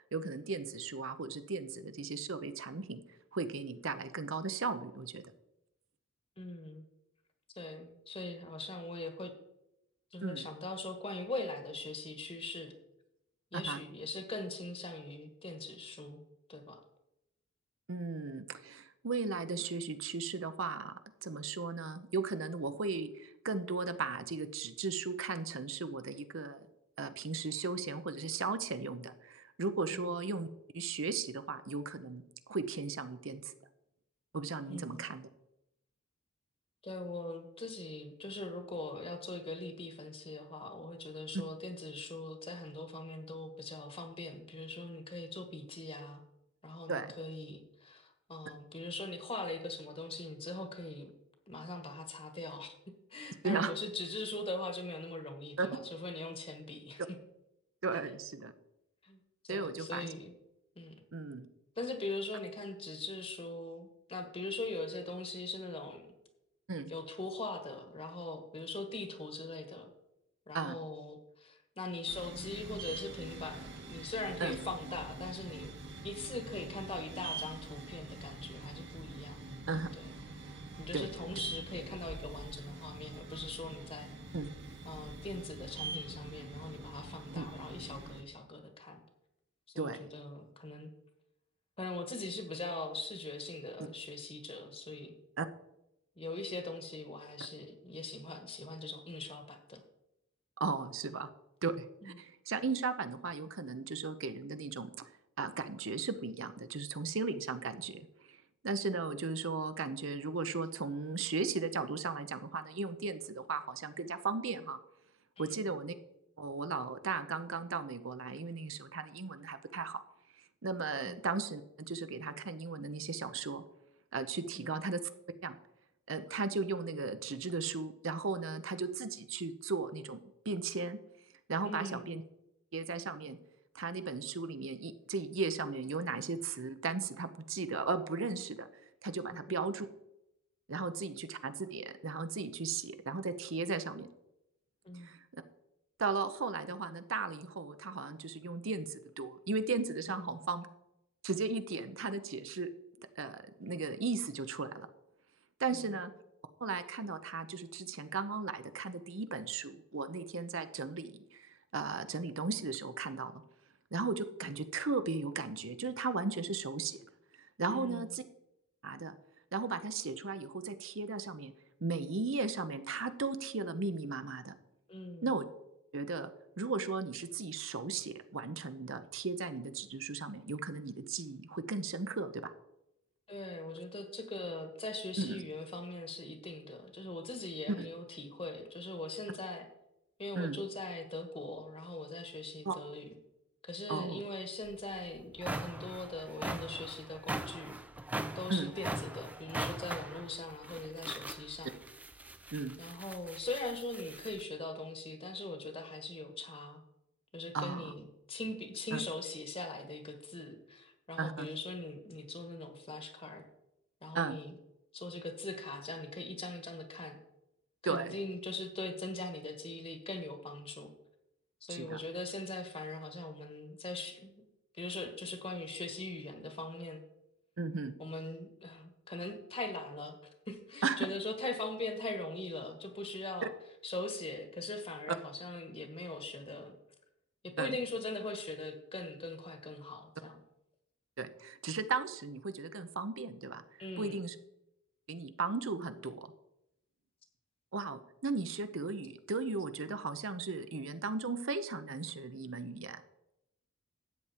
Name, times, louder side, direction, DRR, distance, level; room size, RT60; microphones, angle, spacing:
voice 1, 0.1-3.0 3.3-5.2 10.2-10.5 13.5-13.8 17.9-20.9 21.2-26.7 27.0-30.5 30.7-32.2 32.5-33.5 34.3-35.3 46.9-47.1 53.4-53.7 55.6-55.7 57.8-58.5 59.5-60.1 61.1-61.5 66.7-66.9 70.5-70.8 74.4-74.6 79.7-79.9 80.9-81.1 84.3-84.5 87.3-87.5 89.8-90.0 95.4-95.5 100.6-101.3 101.6-105.1 105.4-108.4 108.6-114.8 115.4-115.9 116.4-120.0 120.6-123.6 124.1-125.0 125.4-125.6 126.1-130.2 130.4-131.0 131.5-132.2 132.7-133.4 133.7-138.7 139.0-139.9 140.7-144.1 144.9-145.4 146.0-150.7 151.2-152.7 153.2-154.9 155.6-156.1 156.6-163.4 163.9-167.0 167.4-168.2 168.8-169.1 169.5-171.5 171.8-174.5 175.2-175.4 175.9-176.3 176.6-182.5 185.2-185.4 187.7-187.9 190.4-190.6 192.6-192.7 193.9-194.2 198.5-198.7 202.5-202.8 207.5-207.9 208.9-209.0 211.2-211.5 214.1-214.4 217.8-218.1 221.7-222.0 227.6-228.0 230.8-231.1 233.4-233.5 237.6-237.8 241.2-243.6 244.0-244.4 245.1-246.3 247.7-253.0, right 4 dB, 80° right, 11 dB, 0.8 m, -36 dB
voice 2, 6.4-6.8 7.6-9.3 10.1-12.7 13.5-16.2 16.5-16.8 29.9-30.1 34.7-35.1 36.8-46.2 46.6-51.1 51.5-52.7 53.1-57.0 57.9-58.1 59.0-59.2 59.4-60.3 60.7-60.9 61.8-66.1 66.9-69.9 70.5-75.7 76.0-79.4 79.9-80.1 80.8-84.1 84.8-89.0 89.7-90.9 91.8-95.1 96.2-99.8 102.0-102.1 115.4-115.8 121.0-121.2 124.6-124.8 131.6-132.1 139.3-139.6 144.8-145.1 150.2-150.4 155.7-155.9 167.7-168.1 174.9-175.3 183.3-189.7 190.2-193.1 193.7-197.8 198.3-201.8 202.8-206.8 207.3-208.0 208.3-213.4 214.0-214.6 214.9-217.2 217.8-220.9 221.6-224.3 224.7-227.0 228.0-230.2 230.5-233.5 233.8-236.7 237.4-240.4 243.8-244.2, left 2 dB, 30° left, 6 dB, 1.6 m, -41 dB
sound 1, 72.1-88.2, right 3 dB, 65° right, 1.7 m, -45 dB
sound 2, 194.7-194.8 195.2-204.4, right 1 dB, 10° right, 0.4 m, -41 dB
13.0 x 8.6 x 4.4 m, 0.84 s
head